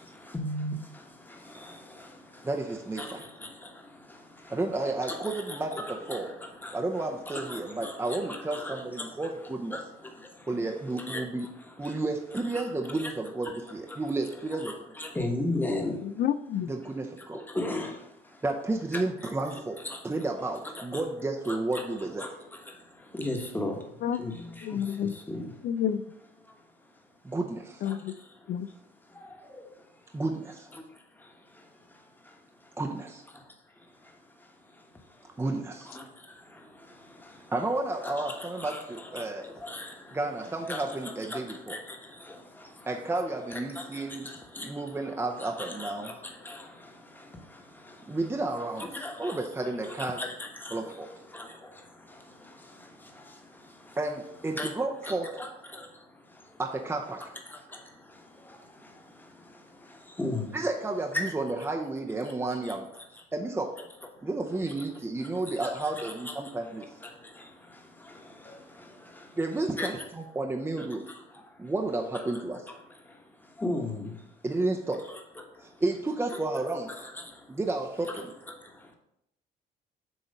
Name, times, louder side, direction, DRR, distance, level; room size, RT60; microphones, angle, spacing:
voice 1, 0.3-0.7 3.0-3.1 5.1-5.8 6.1-6.2 6.6-6.7 7.3-8.7 9.7-9.8 11.1-11.2 12.5-12.6 13.0-13.1 14.6-16.0 17.5-17.9 18.9-19.0 21.5-21.6 22.2-22.3 23.2-23.7 24.2-24.3 25.3-25.5 35.9-36.0 38.0-38.8 39.2-39.3 39.7-39.9 40.7-40.8 41.3-41.4 41.7-41.8 43.8-43.9 44.6-44.7 45.4-46.1 46.5-46.6 48.9-49.4 50.2-50.3 50.6-50.7 51.3-51.4 54.6-54.7 55.0-55.1 55.4-55.5 60.2-60.4 65.6-65.7 66.0-66.1 69.8-69.9 73.6-74.1, left 2 dB, 10° left, 2 dB, 1.1 m, -33 dB
voice 2, 2.4-3.2 4.5-5.8 6.1-6.3 6.7-9.8 10.5-11.5 11.8-14.7 16.7-17.4 18.4-19.8 20.0-22.2 27.2-27.8 30.1-30.7 32.8-33.2 35.4-36.0 37.5-39.5 40.1-41.8 42.9-44.3 44.6-46.1 48.1-48.9 49.2-50.2 50.7-51.1 54.0-55.3 56.6-57.2 60.5-62.9 63.3-63.8 64.2-66.9 69.4-69.9 70.4-71.1 71.6-72.6 74.4-75.1 75.8-76.9 77.5-78.3, right 2 dB, 15° right, 2 dB, 0.6 m, -31 dB
voice 3, 16.0-16.7 24.0-24.2 24.6-25.1 25.6-26.0 27.8-28.1 28.5-28.7, left 9 dB, 55° left, 14 dB, 0.4 m, -29 dB
7.9 x 3.0 x 5.3 m, 0.79 s
cardioid pair, 110°, 19 cm